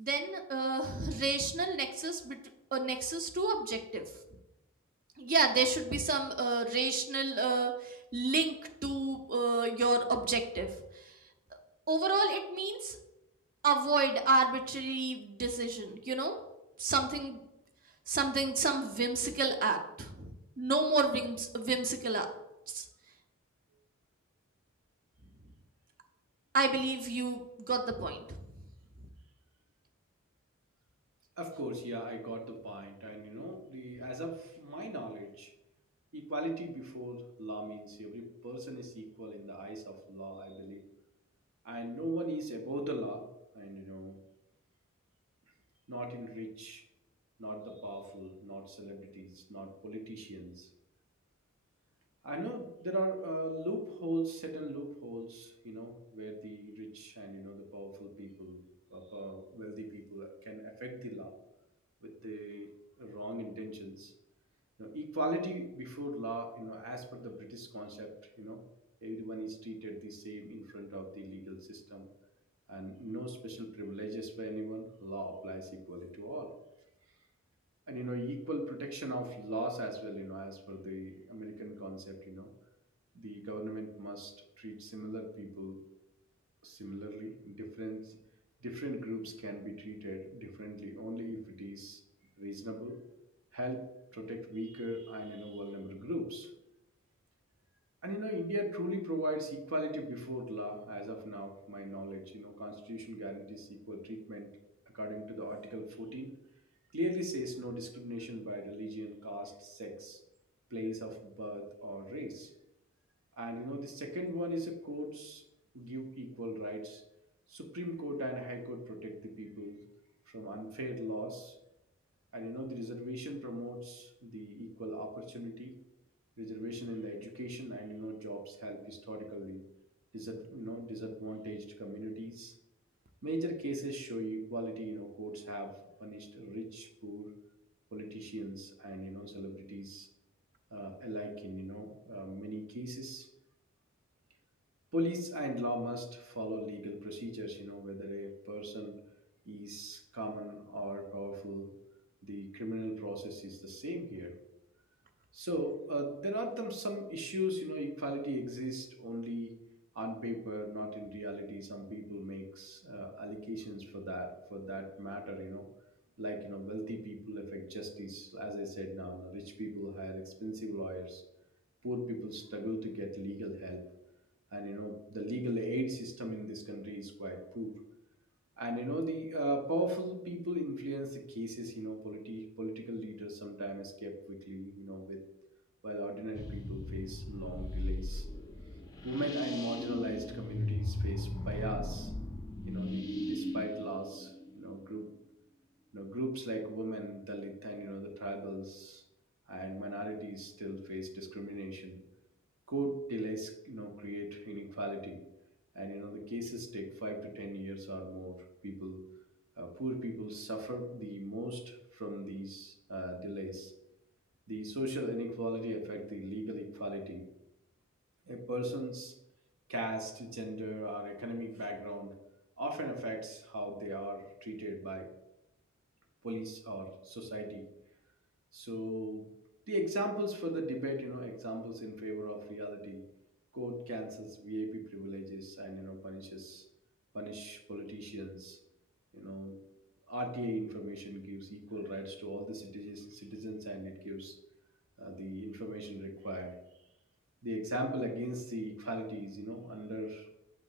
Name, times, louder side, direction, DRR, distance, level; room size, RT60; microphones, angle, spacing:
voice 1, 0.0-2.4 2.7-4.0 5.2-8.5 8.8-10.7 11.9-13.0 13.6-16.4 16.8-17.4 18.1-22.3 22.7-22.8 26.5-27.4 27.7-28.2, right 3 dB, 45° right, 7 dB, 0.6 m, -30 dB
voice 2, 31.4-35.5 36.1-40.8 41.6-43.3 43.5-44.2 45.9-46.8 47.4-50.7 52.2-58.6 58.9-61.3 62.0-62.7 63.0-64.1 64.8-68.1 68.4-68.6 69.0-72.0 72.7-76.5 77.9-82.5 83.1-85.8 86.6-88.2 88.6-92.0 92.4-93.0 93.5-93.8 94.1-96.5 98.0-104.5 104.9-106.3 106.9-110.2 110.7-112.5 113.4-115.4 115.7-117.0 117.5-119.8 120.3-121.6 122.3-125.8 126.4-129.6 130.1-132.5 133.2-137.3 137.9-140.1 140.7-143.3 144.9-149.0 149.4-151.7 152.2-154.4 155.3-159.6 159.9-165.6 166.2-171.2 171.8-173.8 174.5-177.8 178.6-185.2 185.8-188.3 189.0-192.1 192.6-195.1 195.9-199.0 199.5-202.0 202.7-205.2 205.7-209.0 209.6-213.7 214.5-217.3 218.3-219.1 219.7-222.1 222.6-225.1 226.2-227.7 228.5-229.3 229.7-233.0 233.5-236.6 237.1-238.6 239.1-239.6 240.1-244.4 245.0-246.6 247.4-250.3, right 1 dB, 80° right, 4 dB, 1.0 m, -39 dB
sound 1, 186.3-195.0, left 1 dB, 20° left, 0.4 m, -38 dB
6.5 x 3.1 x 5.6 m, 0.90 s
head